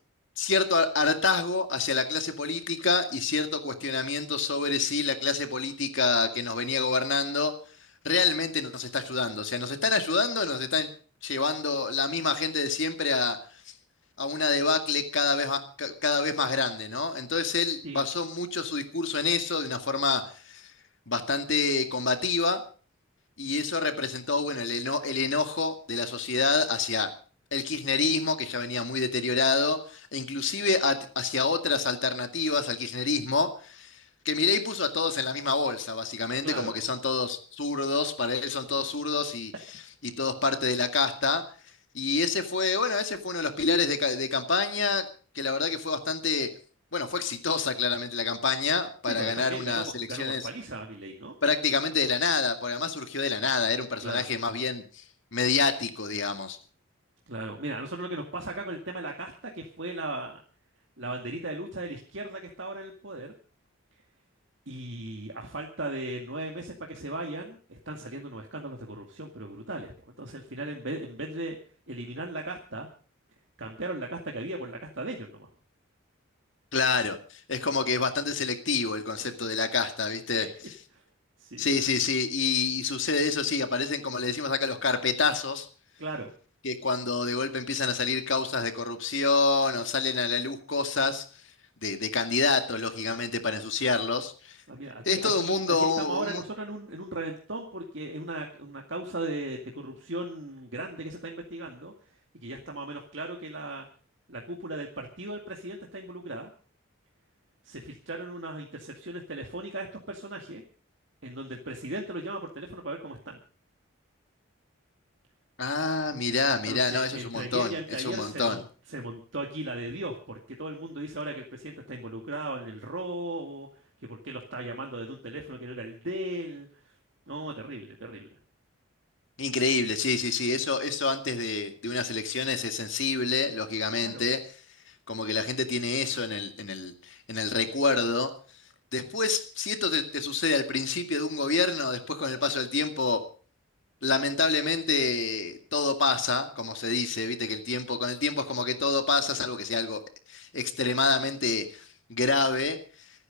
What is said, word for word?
cierto hartazgo hacia la clase política y cierto cuestionamiento sobre si la clase política que nos venía gobernando realmente nos está ayudando. O sea, ¿nos están ayudando o nos están llevando la misma gente de siempre a, a una debacle cada vez más, cada vez más grande, ¿no? Entonces él Sí. basó mucho su discurso en eso, de una forma bastante combativa, y eso representó, bueno, el, eno- el enojo de la sociedad hacia el kirchnerismo, que ya venía muy deteriorado, e inclusive a- hacia otras alternativas al kirchnerismo, que Milei puso a todos en la misma bolsa, básicamente, como que Claro. son todos zurdos, para él son todos zurdos y, y todos parte de la casta. Y ese fue, bueno, ese fue uno de los pilares de, ca- de campaña, que la verdad que fue bastante, bueno, fue exitosa claramente la campaña Sí, para porque ganar también unas ganamos, ganamos elecciones paliza a Milei, ¿no? prácticamente de la nada, porque además surgió de la nada, era un Claro. personaje más bien mediático, digamos. Claro, mira, a nosotros lo que nos pasa acá con el tema de la casta, que fue la, la banderita de lucha de la izquierda que está ahora en el poder, y a falta de nueve meses para que se vayan, están saliendo unos escándalos de corrupción, pero brutales. Entonces, al final, en vez, en vez de eliminar la casta, cambiaron la casta que había por la casta de ellos nomás. Claro, es como que es bastante selectivo el concepto de la casta, ¿viste? Sí, Sí, sí, sí, y, y sucede eso, sí, aparecen como le decimos acá los carpetazos, claro, que cuando de golpe empiezan a salir causas de corrupción o salen a la luz cosas de, de candidatos, lógicamente, para ensuciarlos. mira, Es aquí, todo un aquí, aquí estamos mundo, ahora un- nosotros en un, en un reventón porque es una, una causa de, de corrupción grande que se está investigando y que ya está más o menos claro que la, la cúpula del partido del presidente está involucrada. Se filtraron unas intercepciones telefónicas de estos personajes en donde el presidente los llama por teléfono para ver cómo están. ah, mirá, mirá, no, Entonces, eso es un entre ayer y montón, es un anteayer se, mon- montón. se montó aquí la de Dios, porque todo el mundo dice ahora que el presidente está involucrado en el robo, que por qué lo está llamando desde un teléfono que no era el de él. No, terrible, terrible. Increíble, sí, sí, sí, eso, eso antes de, de unas elecciones es sensible, Claro. lógicamente, como que la gente tiene eso en el, en el, en el recuerdo. Después, si esto te, te sucede al principio de un gobierno, después con el paso del tiempo, lamentablemente todo pasa, como se dice, viste que el tiempo, con el tiempo es como que todo pasa, salvo que sea algo extremadamente grave.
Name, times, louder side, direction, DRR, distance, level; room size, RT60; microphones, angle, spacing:
voice 1, 0.4-7.5 8.0-10.9 11.2-13.4 14.2-20.6 21.1-22.6 23.4-27.1 27.5-34.0 34.3-39.5 40.0-41.4 41.9-45.1 45.3-46.5 46.9-50.4 51.4-55.0 55.3-56.6 76.7-80.5 81.6-85.7 86.6-91.3 91.8-94.6 95.1-96.4 115.6-117.8 118.0-118.6 129.4-134.4 135.1-138.3 138.9-143.2 144.0-150.0 150.3-152.8, left 4 dB, 65° left, 7 dB, 2.1 m, -27 dB
voice 2, 49.1-51.3 54.0-54.2 57.3-60.4 61.0-63.3 64.7-71.6 71.9-72.9 73.6-75.5 79.2-79.3 80.4-80.5 80.9-81.0 81.4-81.7 86.0-86.3 94.7-95.6 96.0-101.9 102.4-103.9 104.3-106.5 107.6-110.6 111.2-113.4 116.7-123.7 124.0-126.9 127.3-128.3 134.0-134.2, right 2 dB, 60° right, 1 dB, 2.2 m, -37 dB
25.5 x 9.8 x 5.2 m, 0.40 s
head